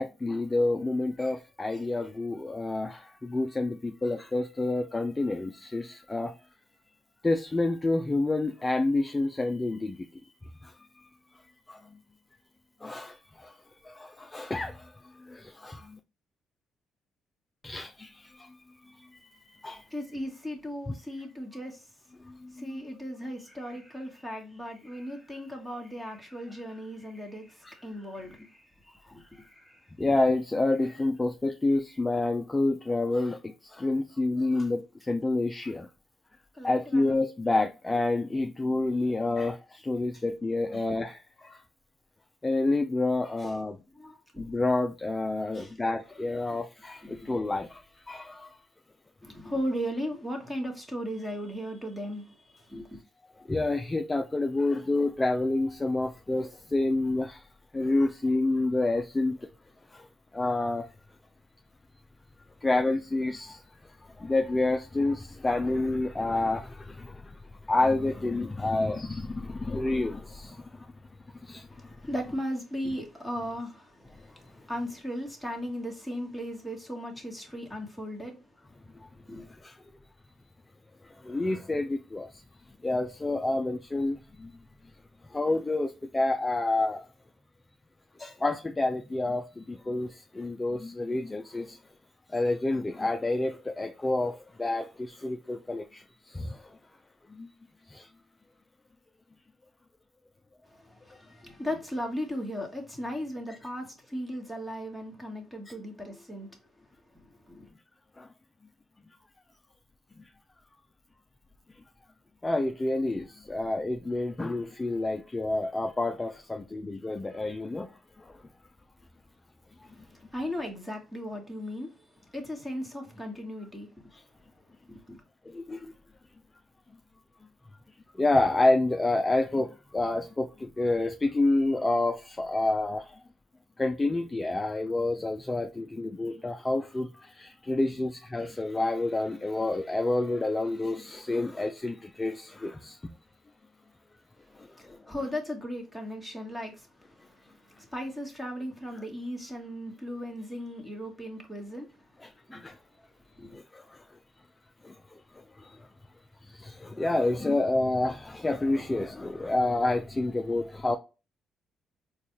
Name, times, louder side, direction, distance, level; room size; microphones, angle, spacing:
voice 1, 0.0-6.3 7.2-10.3 10.6-11.1 11.7-12.0 12.8-13.5 13.8-16.0 17.6-18.6 18.9-19.9 21.1-21.2 22.2-22.8 30.0-35.9 36.6-41.6 42.4-43.8 44.4-48.6 53.4-57.4 57.7-59.5 59.9-60.1 60.3-60.9 62.6-63.6 64.2-67.4 67.7-70.9 71.4-71.7 79.0-79.1 79.6-79.8 81.0-82.4 82.8-84.5 85.3-87.1 88.2-91.8 92.3-96.8 97.3-97.5 97.9-98.1 103.5-103.6 108.2-108.3 112.4-117.9 118.2-118.4 125.5-125.9 128.1-133.2 133.8-143.0 144.5-145.0 152.2-152.8 153.5-154.0 154.8-155.2 155.6-155.9 156.5-161.0, left 2 dB, 20° left, 0.4 m, -29 dB
voice 2, 19.9-21.9 22.5-29.9 36.5-37.2 38.9-39.0 40.1-40.2 40.7-40.8 43.2-43.5 43.9-44.5 45.4-45.8 47.0-47.3 49.2-53.0 71.7-78.4 79.1-79.5 100.7-106.6 107.1-107.7 119.8-123.9 124.9-125.2 144.8-151.9 152.5-152.6 153.4-153.6, equal, 5° right, 1.3 m, -37 dB
3.9 x 2.3 x 3.0 m
cardioid pair, 90°, 0 cm